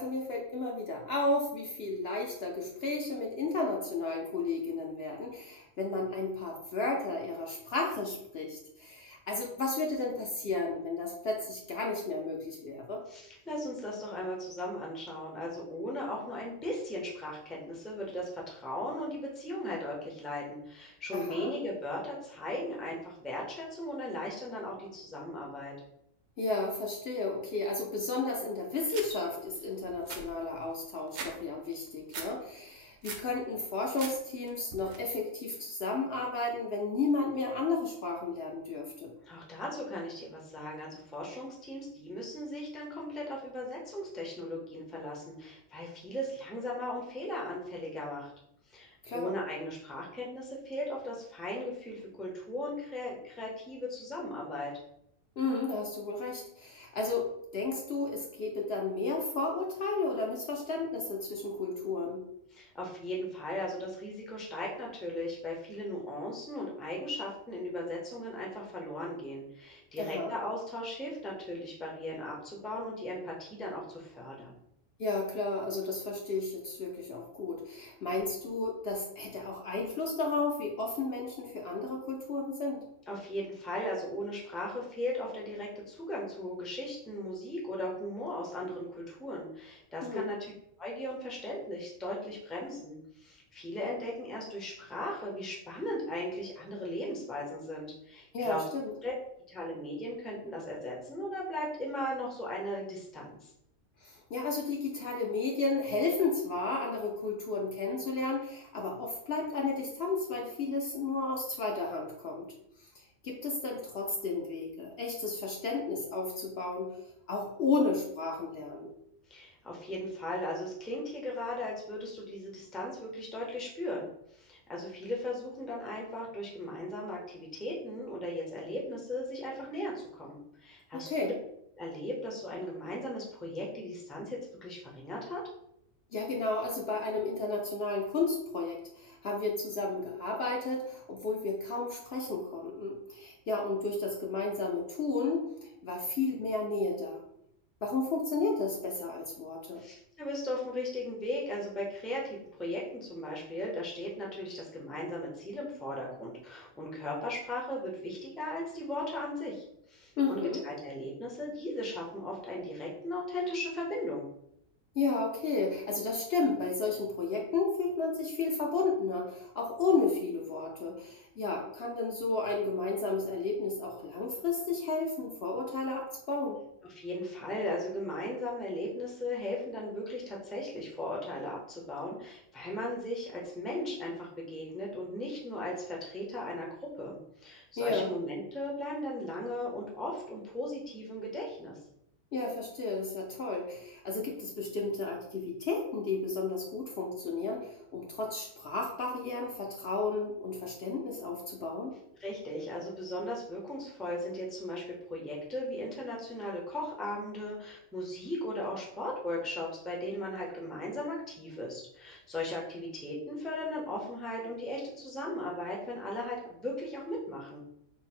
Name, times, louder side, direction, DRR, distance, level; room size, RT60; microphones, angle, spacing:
voice 1, 0.0-13.0 21.1-21.5 26.4-39.1 49.0-49.3 55.4-57.3 57.5-62.2 70.0-70.3 75.0-82.8 90.0-90.3 98.3-98.9 104.0-112.5 112.9-117.0 117.3-118.9 130.9-131.3 136.1-147.2 147.8-149.8 160.2-160.6 165.0-176.6 187.8-188.1 192.3-201.9, left 3 dB, 60° left, 0 dB, 0.7 m, -33 dB
voice 2, 13.1-25.7 39.2-48.3 48.7-54.7 62.5-74.6 83.1-90.4 90.8-98.6 99.0-99.1 99.5-103.5 119.3-131.3 131.8-135.4 149.8-164.2 177.0-191.8 202.2-217.6, left 1 dB, ahead, -3 dB, 0.5 m, -37 dB
sound 1, 28.9-29.1 29.6-29.7 29.9-31.3 31.6-32.3 32.7-33.3 33.7-34.1 34.5-35.0, right 5 dB, 70° right, 1.0 m, -41 dB
3.9 x 2.0 x 4.2 m, 0.75 s
omnidirectional pair, 1.4 m